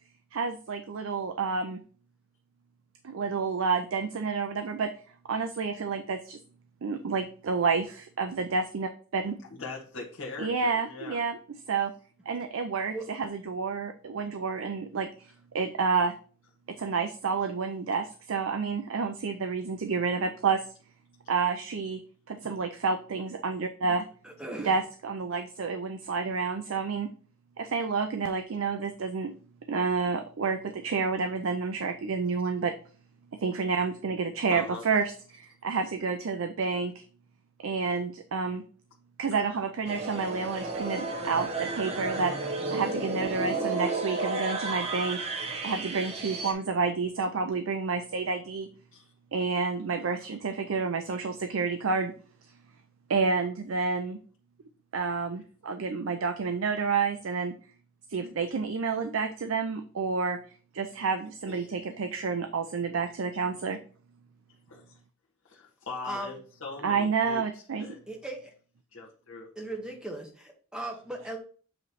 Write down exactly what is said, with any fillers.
has like little um little uh, dents in it or whatever. But honestly, I feel like that's just mm, like the life of the desk. You know, it's been That's the character. Yeah, yeah. yeah. So and it works. It has a drawer, one drawer, and like it uh, it's a nice solid wooden desk. So I mean, I don't see the reason to get rid of it. Plus, uh, she put some like felt things under the desk on the legs so it wouldn't slide around. So I mean, if they look and they're like, you know, this doesn't uh, work with the chair or whatever, then I'm sure I could get a new one. But I think for now I'm just gonna get a chair. Uh-huh. But first, I have to go to the bank, and um, because I don't have a printer, so my landlord's printed out the paper that I have to get notarized. So next week I'm going to my bank. I have to bring two forms of I D, so I'll probably bring my state I D and my birth certificate or my social security card, and then um, I'll get my document notarized, and then see if they can email it back to them, or just have somebody take a picture and I'll send it back to the counselor. Wow, um, so I know, it's crazy. It, it, just through. It's ridiculous. Uh, but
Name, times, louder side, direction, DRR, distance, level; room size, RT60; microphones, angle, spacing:
voice 1, 0.3-1.8 3.0-4.9 5.3-6.4 6.8-9.4 10.4-11.9 12.3-15.3 15.5-16.1 16.8-20.7 21.3-22.0 22.3-24.1 24.6-27.1 27.6-29.3 29.7-32.8 33.4-37.0 37.6-38.6 39.2-42.3 42.7-45.3 45.6-48.7 49.3-52.1 53.1-54.2 54.9-57.5 58.1-60.4 60.7-63.8 66.8-67.9, right 4 dB, 65° right, 7 dB, 0.5 m, -29 dB
voice 2, 9.5-11.2 34.5-34.8 43.5-43.7 45.6-45.7 48.9-49.1 61.5-61.7 64.7-64.8 65.5-67.4 67.8-68.0 68.9-69.5, left 3 dB, 65° left, -3 dB, 1.4 m, -41 dB
voice 3, 24.2-24.8 66.0-66.3 68.1-68.5 69.6-71.4, right 1 dB, 5° right, 1 dB, 1.2 m, -37 dB
sound 1, 39.9-46.5, right 3 dB, 30° right, 0.9 m, -32 dB
7.8 x 3.2 x 4.1 m, 0.41 s
head